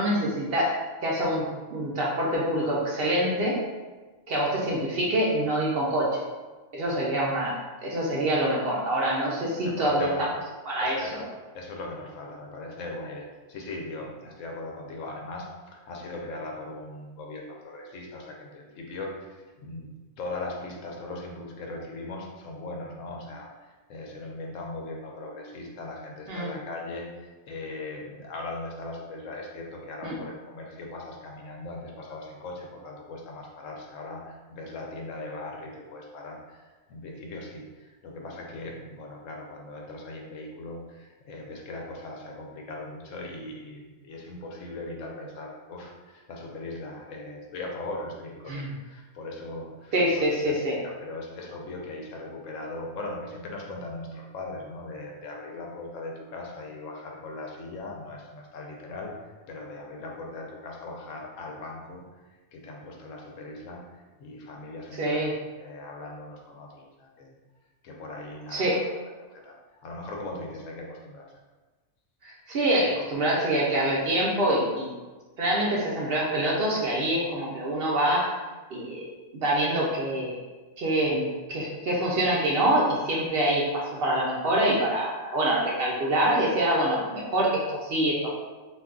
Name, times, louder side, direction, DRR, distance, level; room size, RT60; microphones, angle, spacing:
voice 1, 0.0-1.4 1.7-3.6 4.3-6.2 6.7-7.5 7.8-10.1 10.7-11.2 26.3-26.5 30.0-30.2 48.5-48.7 49.9-50.7 65.0-65.3 68.5-68.8 72.2-74.9 75.4-78.3 78.7-79.0 79.3-80.4 80.8-88.3, right 1 dB, 60° right, -4 dB, 0.7 m, -25 dB
voice 2, 9.6-10.3 10.8-11.1 11.5-50.6 50.8-65.3 65.6-67.4 67.8-68.9 69.3-71.3, left 2 dB, 85° left, 0 dB, 1.0 m, -39 dB
2.6 x 2.2 x 3.6 m, 1.3 s
omnidirectional pair, 1.3 m